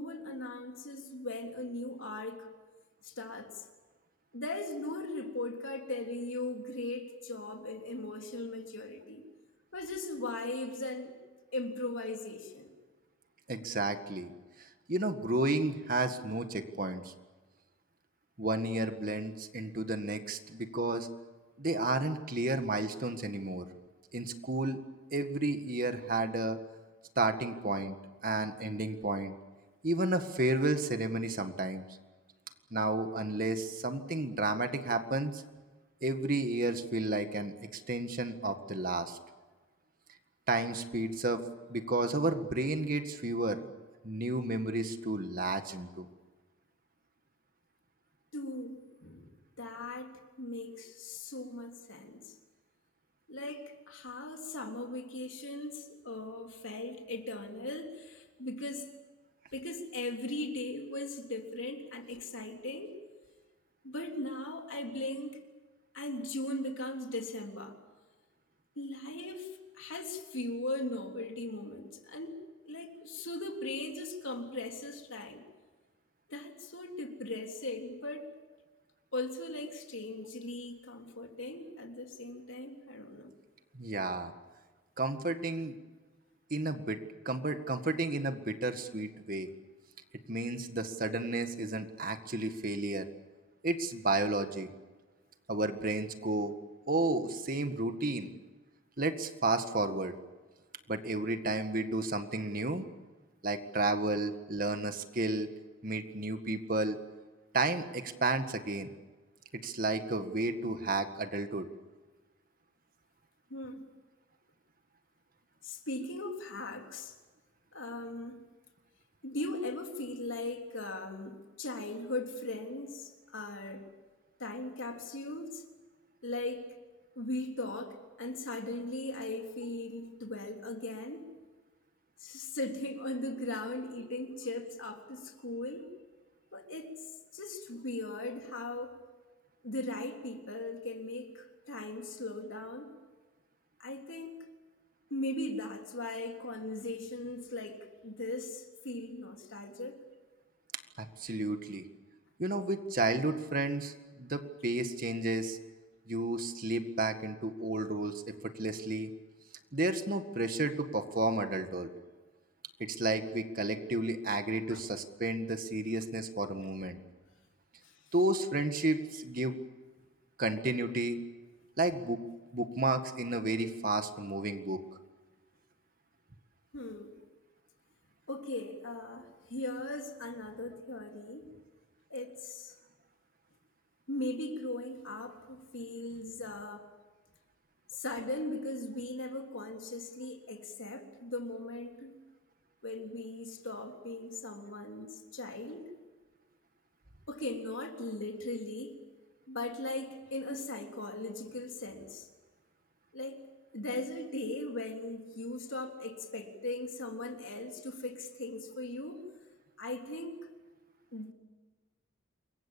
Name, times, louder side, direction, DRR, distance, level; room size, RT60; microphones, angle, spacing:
voice 1, 0.0-2.5 3.0-3.7 4.3-9.2 9.7-11.2 11.5-12.7 48.3-52.3 53.3-58.9 59.5-63.0 63.8-65.4 65.9-67.8 68.8-72.4 72.6-75.4 76.3-78.3 79.1-83.3 113.5-113.9 115.6-117.1 117.7-118.4 119.2-123.9 124.4-125.6 126.2-126.7 127.2-131.2 132.2-135.9 136.5-137.0 137.3-139.0 139.6-142.9 143.8-144.4 145.1-150.0 164.7-164.8 167.8-167.9 176.7-177.1 178.3-181.5 182.1-182.8 184.1-186.9 187.9-192.2 192.8-195.9 197.3-199.0 199.5-202.3 203.1-203.4 203.7-209.3 209.8-210.5 211.1-211.3, left 2 dB, 70° left, 3 dB, 3.5 m, -39 dB
voice 2, 13.5-14.3 14.9-17.1 18.4-21.1 21.6-23.7 24.1-24.8 25.1-26.6 27.2-27.9 28.2-29.3 29.8-31.8 32.7-35.4 36.0-39.2 40.5-41.4 41.7-43.6 44.0-46.1 83.7-84.3 85.0-85.8 86.5-87.0 87.3-89.5 90.3-93.1 93.6-94.7 95.5-96.5 96.9-98.4 99.0-100.1 100.9-102.9 103.4-105.5 105.8-107.0 107.5-108.9 109.6-111.7 151.0-151.8 152.4-155.6 156.1-158.2 158.6-159.1 159.7-161.9 162.8-167.0 168.1-169.5 170.4-171.2 171.8-172.2 172.5-174.8, right 2 dB, 45° right, 8 dB, 1.8 m, -32 dB
28.0 x 23.0 x 7.3 m, 1.3 s
head